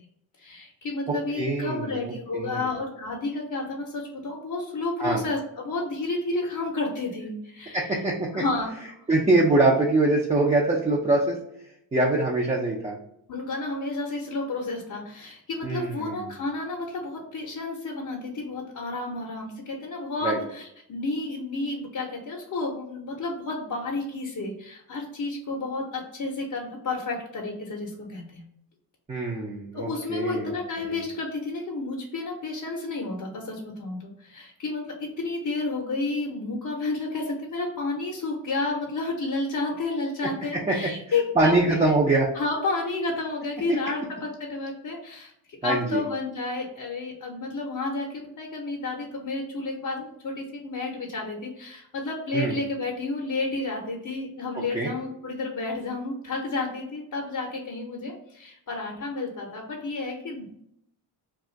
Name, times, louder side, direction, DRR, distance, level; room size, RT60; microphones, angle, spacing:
voice 1, 0.4-7.8 8.3-8.7 13.3-28.4 29.7-42.0 42.3-60.5, left 3 dB, 40° left, -1 dB, 0.7 m, -31 dB
voice 2, 1.3-2.7 5.0-5.2 7.7-8.4 9.1-11.4 11.9-13.0 15.6-16.3 20.2-20.4 29.1-30.5 30.8-31.0 40.5-40.9 41.4-42.3 45.6-46.0 52.3-52.5 54.7-54.9, right 2 dB, 15° right, -3 dB, 0.5 m, -23 dB
2.4 x 2.3 x 3.8 m, 0.74 s
cardioid pair, 70°, 48 cm